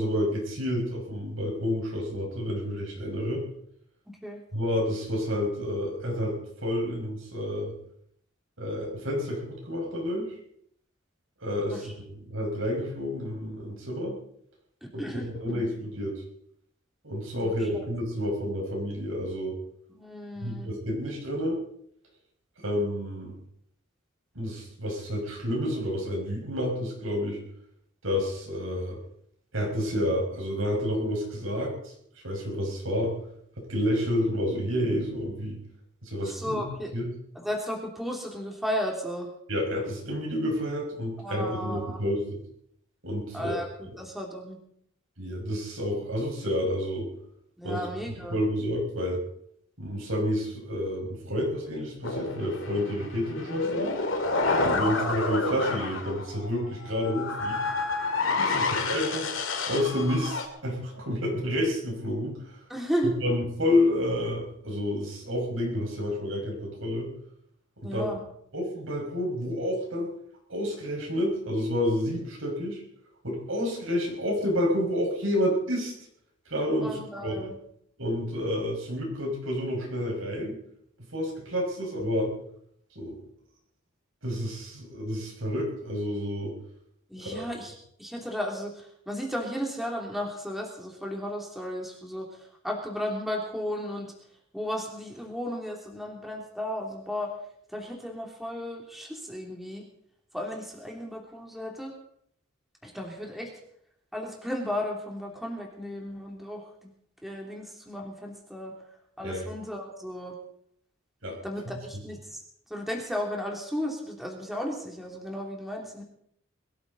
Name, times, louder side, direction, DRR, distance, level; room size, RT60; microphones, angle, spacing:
voice 1, 0.0-3.5 4.5-7.7 8.6-10.3 11.4-14.2 14.9-16.1 17.0-19.6 20.4-21.6 22.6-23.3 24.4-27.4 28.0-29.0 29.5-31.9 32.2-33.1 33.6-35.6 36.0-36.6 36.9-37.1 39.5-42.4 43.0-43.6 45.2-47.1 47.6-47.8 48.3-49.2 49.8-53.9 54.7-57.6 58.5-59.3 59.7-62.4 63.2-67.1 67.8-68.1 68.5-70.1 70.5-72.8 73.2-75.9 76.5-77.4 78.0-80.6 81.1-82.3 83.0-83.2 84.2-86.5 87.1-87.5 109.2-109.4 111.2-111.4, left 1 dB, 75° right, 0 dB, 5.6 m, -29 dB
voice 2, 14.8-15.7 17.4-17.8 19.9-20.7 36.2-36.9 37.3-39.3 41.2-42.0 43.3-44.6 47.6-48.4 54.7-55.0 58.3-58.7 62.7-63.1 67.8-68.2 76.8-77.6 87.1-87.7 88.0-94.1 94.5-97.3 97.7-99.8 100.3-101.9 102.8-103.5 104.1-106.9 107.2-108.7 109.2-110.3 111.4-112.4 112.7-116.0, equal, ahead, -1 dB, 3.0 m, -34 dB
sound 1, 52.0-60.5, left 3 dB, 70° left, 2.4 m, -29 dB
21.5 x 14.0 x 4.1 m, 0.68 s
head